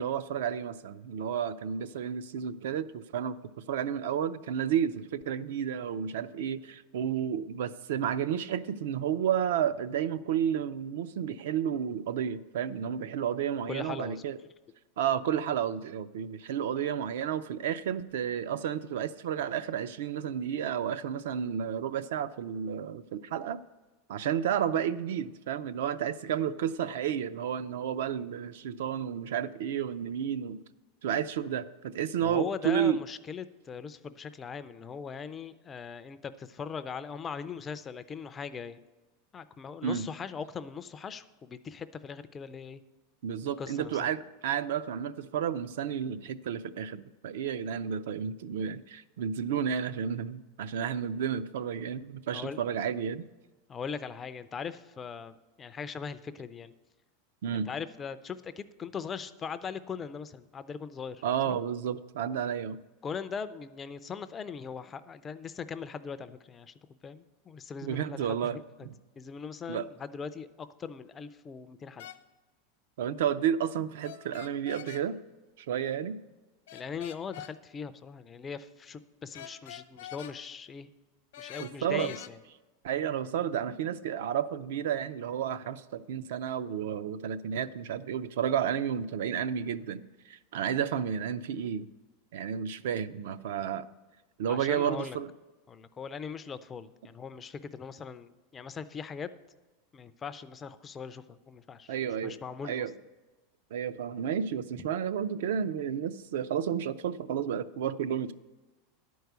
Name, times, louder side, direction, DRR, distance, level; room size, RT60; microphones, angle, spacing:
voice 1, 0.0-3.4 3.7-14.4 15.0-23.6 24.1-30.6 31.0-33.0 39.8-40.1 43.2-53.3 57.4-57.7 61.2-62.8 67.8-68.6 68.9-69.0 69.7-69.9 73.0-75.2 75.6-76.2 81.6-82.1 82.8-91.9 92.3-93.9 94.4-95.3 101.9-102.9 103.7-108.3, right 8 dB, 75° right, 14 dB, 0.4 m, -31 dB
voice 2, 13.7-14.2 32.2-38.8 39.3-42.8 43.6-44.1 52.3-52.6 53.7-56.7 57.5-61.6 63.0-66.7 67.0-68.9 69.2-72.1 76.7-80.9 81.4-82.4 94.5-95.2 95.7-99.3 99.9-101.9 102.2-102.9, left 6 dB, 15° left, 12 dB, 0.3 m, -40 dB
sound 1, 72.0-72.2 74.0-75.0 76.7-77.5 79.3-80.4 81.3-82.3, left 11 dB, 75° left, 0.8 m, -45 dB
10.5 x 4.7 x 8.0 m, 1.2 s
supercardioid pair, 170°, 0 cm